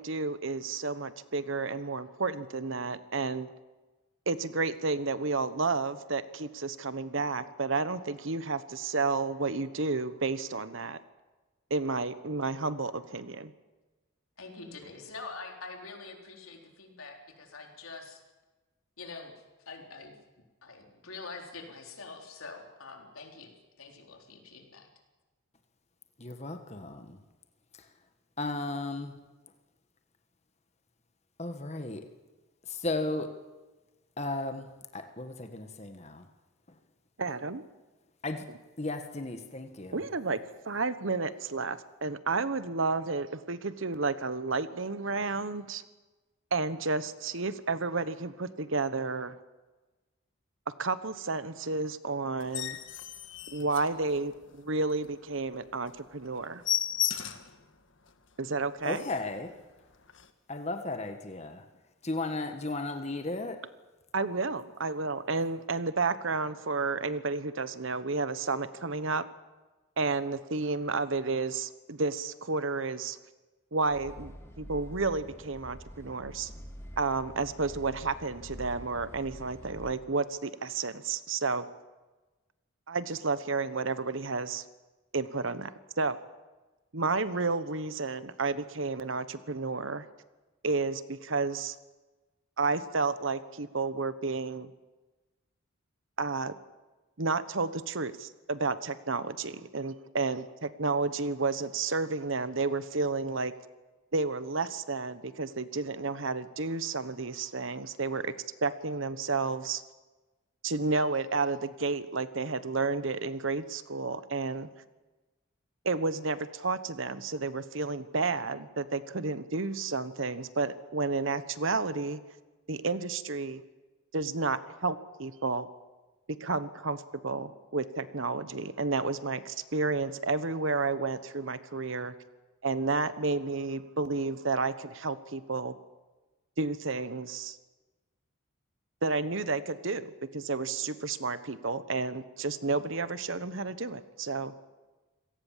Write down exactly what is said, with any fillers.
do is so much bigger and more important than that. And it's a great thing that we all love that keeps us coming back, but I don't think you have to sell what you do based on that, in my in my humble opinion. Thank you, Denise. No, I, I really appreciate the feedback, because I just, you know, I, I, I realized it myself. So um, thank you. Thank you all for your feedback. You're welcome. Um, all right. So, um, I, what was I going to say now? Adam? I, yes, Denise, thank you. We have like five minutes left, and I would love it if we could do like a lightning round and just see if everybody can put together a couple sentences on why they really became an entrepreneur. Is that okay? Okay. I love that idea. Do you want to do you want to lead it? I will. I will. And and the background for anybody who doesn't know, we have a summit coming up, and the theme of it is this quarter is why people really became entrepreneurs, um, as opposed to what happened to them or anything like that. Like, what's the essence? So I just love hearing what everybody has input on that. So my real reason I became an entrepreneur is because I felt like people were being uh, not told the truth about technology, and, and technology wasn't serving them. They were feeling like they were less than because they didn't know how to do some of these things. They were expecting themselves to know it out of the gate like they had learned it in grade school, and it was never taught to them. So they were feeling bad that they couldn't do some things, but when in actuality, the industry does not help people become comfortable with technology. And that was my experience everywhere I went through my career. And that made me believe that I could help people do things that I knew they could do, because they were super smart people and just nobody ever showed them how to do it. So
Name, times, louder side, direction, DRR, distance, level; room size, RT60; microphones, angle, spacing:
voice 1, 0.0-3.5 4.3-11.0 11.7-13.5 37.2-37.6 39.9-40.4 40.6-45.8 46.5-49.4 50.8-52.8 53.5-56.6 58.4-59.0 64.1-69.2 70.0-73.2 73.7-76.5 77.0-81.6 82.9-84.6 85.1-85.7 86.0-86.2 86.9-90.1 90.6-91.7 92.6-94.7 96.2-96.5 97.2-103.5 104.1-108.3 108.6-109.8 110.6-114.7 115.8-122.2 122.7-123.6 124.1-125.7 126.4-132.1 132.6-135.7 136.6-137.6 139.0-140.0 140.3-144.5, right 3 dB, 65° right, 14 dB, 1.1 m, -31 dB
voice 2, 14.4-18.2 19.0-19.3 19.7-20.1 20.6-23.5 23.8-24.9, left 4 dB, 80° left, 3 dB, 3.8 m, -45 dB
voice 3, 26.2-27.2 27.8-27.9 28.4-29.1 31.4-32.0 32.7-33.3 34.2-34.7 34.9-36.3 38.2-38.4 38.8-40.1 58.8-59.5 60.5-61.6 62.0-63.6, left 2 dB, 30° left, 7 dB, 1.5 m, -35 dB
sound 1, 52.4-54.5 55.0-55.1 55.5-55.6 55.9-56.0 56.3-57.6 58.1-58.2 58.5-58.6 58.8-59.3 60.1-60.3, left 10 dB, 60° left, 1.6 m, -34 dB
sound 2, 73.9-79.9, equal, 10° left, 2.1 m, -46 dB
26.5 x 18.0 x 7.4 m, 1.2 s
head